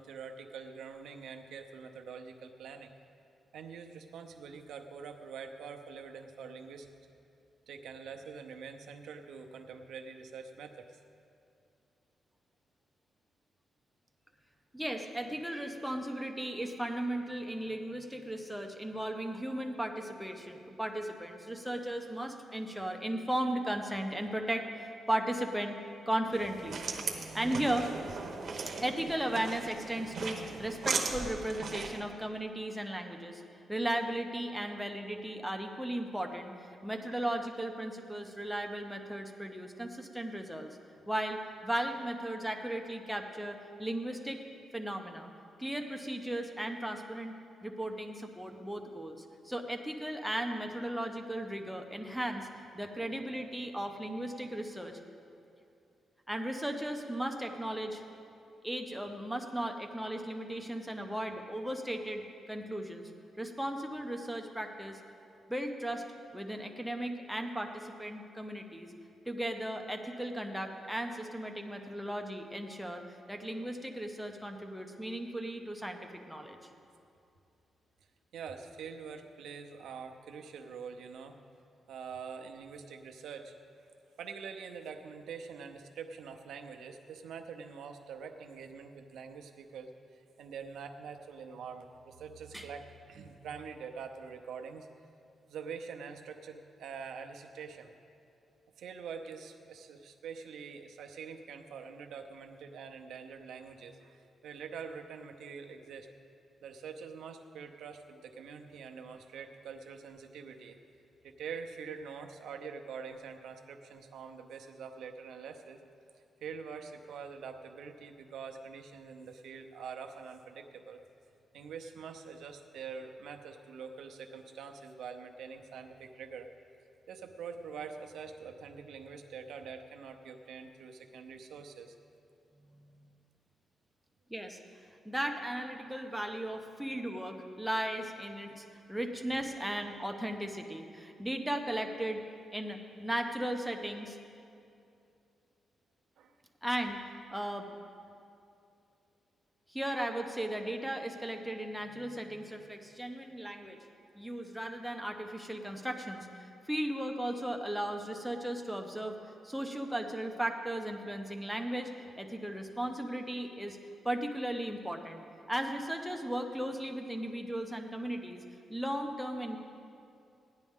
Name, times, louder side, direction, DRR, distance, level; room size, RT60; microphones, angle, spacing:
voice 1, 0.0-2.9 3.5-6.9 7.7-10.8 78.3-81.4 81.9-83.5 84.2-94.9 95.5-97.9 98.8-106.1 106.6-110.8 111.2-115.8 116.4-121.0 121.5-126.5 127.1-131.9 146.2-146.3, right 6 dB, 80° right, 5 dB, 0.7 m, -45 dB
voice 2, 14.7-25.7 26.1-26.8 27.3-27.9 28.8-33.4 33.7-40.8 41.1-44.4 44.7-45.3 45.6-47.3 47.6-52.5 52.7-55.0 56.3-58.0 58.6-63.1 63.4-65.0 65.5-66.0 66.3-68.9 69.3-76.6 92.5-92.7 134.3-134.6 135.0-142.2 142.5-144.2 146.6-147.0 147.3-147.7 149.7-153.8 154.2-159.2 159.4-161.9 162.2-163.8 164.0-165.2 165.5-168.4 168.7-169.6, right 1 dB, ahead, 2 dB, 0.7 m, -36 dB
sound 1, 26.3-32.0, right 4 dB, 40° right, 1.0 m, -38 dB
16.5 x 10.5 x 3.6 m, 2.6 s
wide cardioid pair, 180°, 0 cm